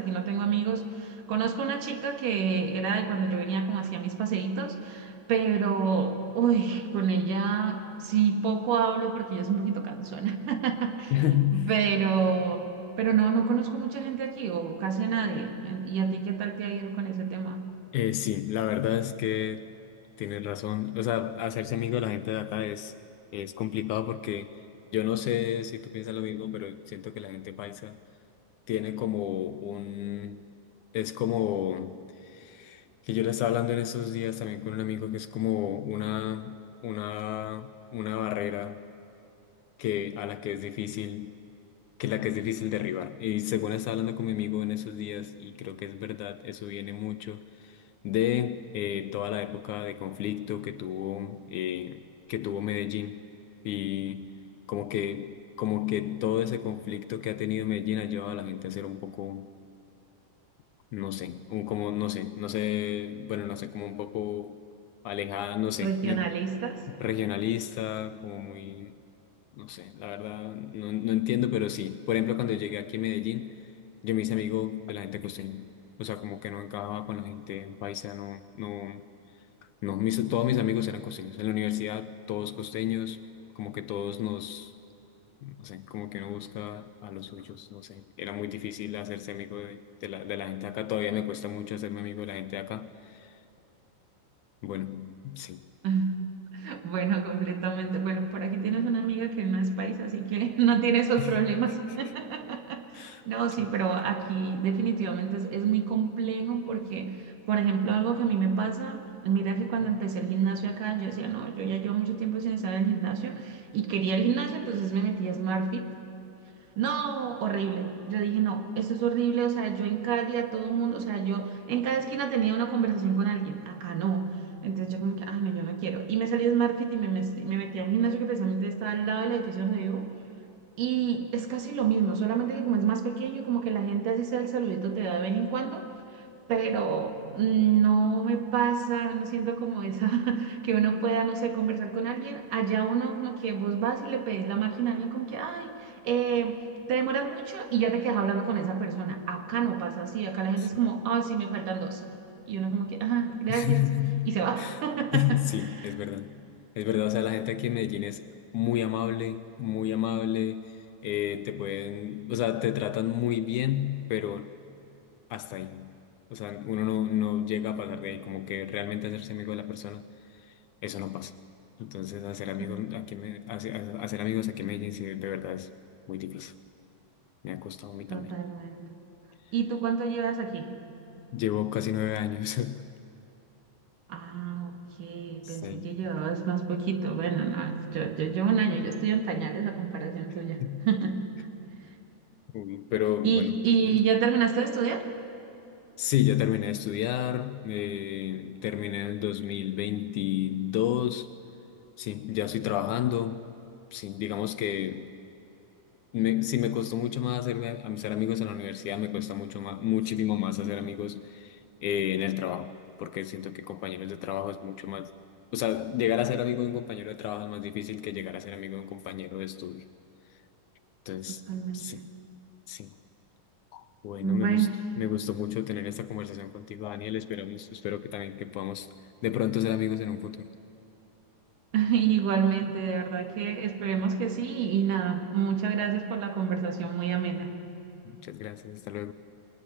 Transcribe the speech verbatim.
aquí no tengo amigos. Conozco una chica que era de cuando yo venía como hacía mis paseitos, pero uy, con ella sí poco hablo porque ella es un poquito cansona. Pero, pero no, no conozco mucha gente aquí o casi nadie. ¿Y a ti qué tal te ha ido con ese tema? Eh, sí, la verdad es que tienes razón. O sea, hacerse amigo de la gente de acá es, es complicado porque yo no sé si tú piensas lo mismo, pero siento que la gente paisa tiene como un... Es como que yo le estaba hablando en estos días también con un amigo que es como una, una, una barrera que, a la que es difícil, que la que es difícil derribar. Y según estaba hablando con mi amigo en esos días, y creo que es verdad, eso viene mucho de eh, toda la época de conflicto que tuvo, eh, que tuvo Medellín. Y como que, como que todo ese conflicto que ha tenido Medellín ha llevado a la gente a ser un poco, no sé, un, como, no sé, no sé, bueno, no sé, como un poco alejada, no sé, Regionalistas. regionalista, como muy, no sé, la verdad, no, no entiendo, pero sí. Por ejemplo, cuando llegué aquí a Medellín, yo me hice amigo de la gente costeña. O sea, como que no encajaba con la gente paisa, no, no, no, mis- todos mis amigos eran costeños. En la universidad, todos costeños, como que todos nos, no sé, como que uno busca a los suyos, no sé. Era muy difícil hacerse amigo de, de la, de la gente de acá, todavía me cuesta mucho hacerme amigo de la gente de acá. Bueno, sí. Bueno, completamente. Bueno, por aquí tienes una amiga que no es paisa, así que no tiene esos problemas. No, sí, pero aquí definitivamente es, es muy complejo porque, por ejemplo, algo que a mí me pasa, mira que cuando empecé el gimnasio acá, yo decía, no, yo ya llevo mucho tiempo sin estar en el gimnasio y quería el gimnasio, entonces me metí a SmartFit. No, horrible. Yo dije, no, esto es horrible. O sea, yo en Cali a todo el mundo, o sea, yo en cada esquina tenía una conversación con alguien. Acá no. Entonces yo como que, ay, no, yo no quiero. Y me salí de SmartFit y me, mes- me metí a un gimnasio que precisamente está al lado del edificio donde vivo. Y es casi lo mismo, solamente que como es más pequeño, como que la gente así sea el saludito te da de vez en cuando, pero mm, no me pasa, no siento como esa, que uno pueda, no sé, conversar con alguien. Allá uno como que vos vas y le pedís la máquina a alguien como que, ay, eh, te demoras mucho y ya te quedas hablando con esa persona. Acá no pasa así, acá la gente es como, ah, sí, me faltan dos. Y uno como que, ajá, gracias. Y se va. Sí, es verdad. Es verdad, o sea, la gente aquí en Medellín es muy amable, muy amable, eh, te pueden, o sea, te tratan muy bien, pero hasta ahí. O sea, uno no, no llega a pasar de ahí, como que realmente hacerse amigo de la persona, eso no pasa. Entonces, hacer amigos aquí, en Me- hace- hacer amigos aquí en Medellín, sí, de verdad es muy difícil. Me ha costado a mí también. Totalmente. ¿Y tú cuánto llevas aquí? Llevo casi nueve años. Ah, ok, pensé Sí. que llevabas más poquito. Bueno, no, yo, yo llevo un año, yo estoy en pañales a comparación tuya. Uy, pero bueno. ¿Y, y ya terminaste de estudiar? Sí, ya terminé de estudiar, eh, terminé en el dos mil veintidós, sí, ya estoy trabajando, sí, digamos que me, sí me costó mucho más hacerme, a- hacer amigos en la universidad, me cuesta mucho más, muchísimo más hacer amigos eh, en el trabajo, porque siento que compañeros de trabajo es mucho más, o sea, llegar a ser amigo de un compañero de trabajo es más difícil que llegar a ser amigo de un compañero de estudio. Entonces, Totalmente. sí, sí. Bueno, me Bueno, gustó, me gustó mucho tener esta conversación contigo, Daniel. Esperamos, espero que también que podamos de pronto ser amigos en un futuro. igualmente, de verdad que esperemos que sí. Y nada, muchas gracias por la conversación muy amena. Muchas gracias, hasta luego.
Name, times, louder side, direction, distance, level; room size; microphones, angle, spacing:
voice 1, 0.0-12.7 13.0-17.7 65.8-66.8 95.8-96.2 96.5-115.9 116.8-130.1 130.8-135.9 136.5-152.0 152.5-153.9 154.3-155.4 155.8-155.9 172.6-172.8 178.1-178.9 179.5-180.8 184.1-191.3 193.2-195.1 221.3-222.0 224.2-224.8 231.7-237.6, right 7 dB, 75° right, 3.3 m, -28 dB
voice 2, 11.1-11.7 17.9-19.7 20.2-22.9 23.3-24.6 24.9-28.0 28.7-30.4 30.9-32.0 32.2-36.6 36.8-38.8 39.8-41.4 42.0-47.4 47.7-47.8 48.0-52.0 52.3-53.2 53.7-54.3 54.7-59.5 60.9-64.6 65.1-66.4 66.9-69.0 69.6-73.5 74.0-75.7 76.0-79.0 79.8-83.2 83.6-84.7 85.4-93.3 94.6-95.6 101.2-101.5 102.9-103.2 103.6-103.7 150.6-150.7 153.5-154.8 155.1-156.3 156.8-158.2 158.5-160.8 161.0-164.5 165.3-165.9 166.3-170.0 170.8-171.3 171.8-175.7 176.1-176.5 177.4-178.4 181.3-182.8 185.4-186.0 190.6-190.9 192.5-194.0 196.0-201.3 202.0-203.5 203.9-205.1 206.1-212.7 213.0-215.1 215.5-219.8 221.1-221.4 221.7-222.1 222.7-222.9 223.7-228.9 229.2-230.5 238.1-239.1, left 12 dB, 75° left, 2.0 m, -31 dB
27.0 x 21.0 x 10.0 m
omnidirectional pair, 3.8 m